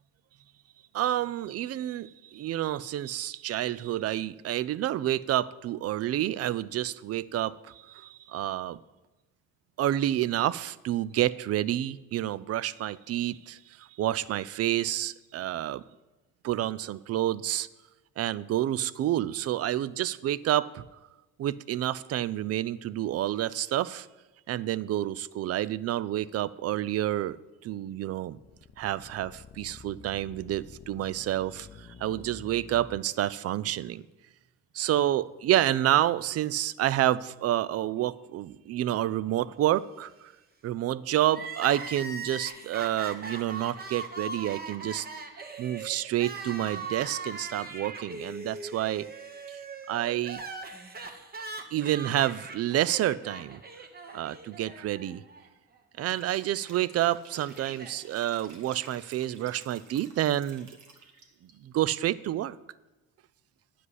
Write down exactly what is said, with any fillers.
Um, even you know, since childhood, I I did not wake up too early. I would just wake up uh, early enough to get ready. You know, brush my teeth, wash my face, uh, put on some clothes, and go to school. So I would just wake up with enough time remaining to do all that stuff, and then go to school. I did not wake up earlier to you know have have peaceful time with it to myself. I would just wake up and start functioning. So yeah, and now since I have uh, a work, you know, a remote work, remote job, I can just uh, you know not get ready. I can just move straight to my desk and start working, and that's why I even have lesser time uh, to get ready. And I just wake up sometimes, uh, wash my face, brush my teeth, and go straight to work.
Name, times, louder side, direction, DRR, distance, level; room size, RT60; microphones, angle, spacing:
voice 1, 0.9-8.8 9.8-15.8 16.4-17.7 18.2-20.8 21.4-24.1 24.5-27.4 27.6-28.4 28.8-34.1 34.7-40.3 40.6-45.1 45.6-49.1 49.5-49.6 49.9-50.4 51.7-53.6 54.1-55.2 56.0-60.7 61.6-62.6, right 13 dB, 50° right, 18 dB, 0.5 m, -29 dB
sound 1, 28.0-33.0, left 5 dB, 30° left, 0.7 m, -49 dB
Crying sobbing, 41.3-55.5 55.7-55.8 56.8-58.0, right 3 dB, 30° right, 1.3 m, -40 dB
Liquid, 56.1-61.5, right 4 dB, 70° right, 1.7 m, -54 dB
9.8 x 5.0 x 8.1 m, 1.1 s
cardioid pair, 95°, 32 cm